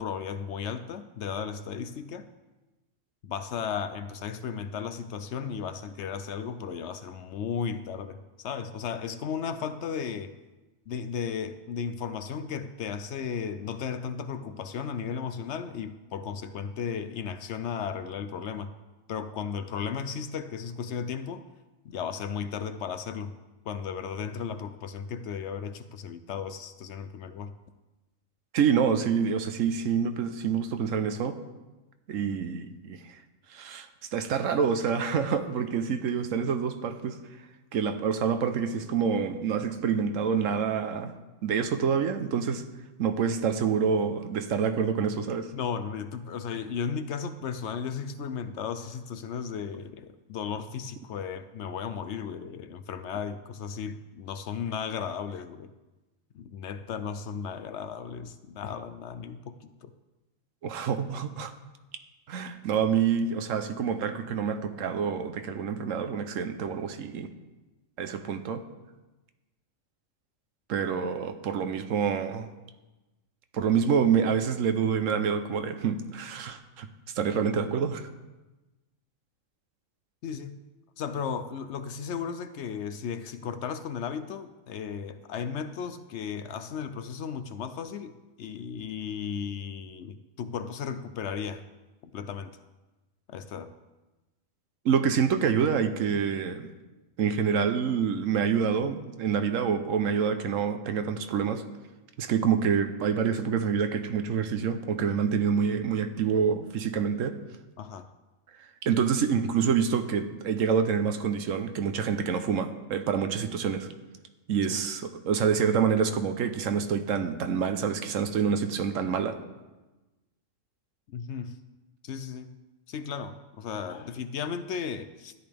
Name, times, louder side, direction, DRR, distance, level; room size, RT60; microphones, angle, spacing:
voice 1, 0.0-2.3 3.2-10.4 10.9-18.7 19.1-21.4 21.8-23.3 23.6-27.5 45.5-55.7 56.3-59.9 80.2-80.6 81.0-91.6 92.1-92.5 93.3-93.7 107.8-108.1 114.7-114.8 121.1-121.6 122.0-122.5 122.9-125.3, left 7 dB, 65° left, 11 dB, 0.8 m, -35 dB
voice 2, 28.5-31.4 32.1-33.0 33.5-37.2 37.7-41.1 41.4-42.6 43.0-45.5 60.6-61.5 62.3-67.3 68.0-68.6 70.7-72.5 73.5-76.9 77.2-78.1 94.8-96.7 97.2-101.6 102.2-107.4 108.8-113.9 114.5-119.4, right 6 dB, 75° right, 9 dB, 1.1 m, -27 dB
13.5 x 10.5 x 3.4 m, 1.1 s
omnidirectional pair, 1.4 m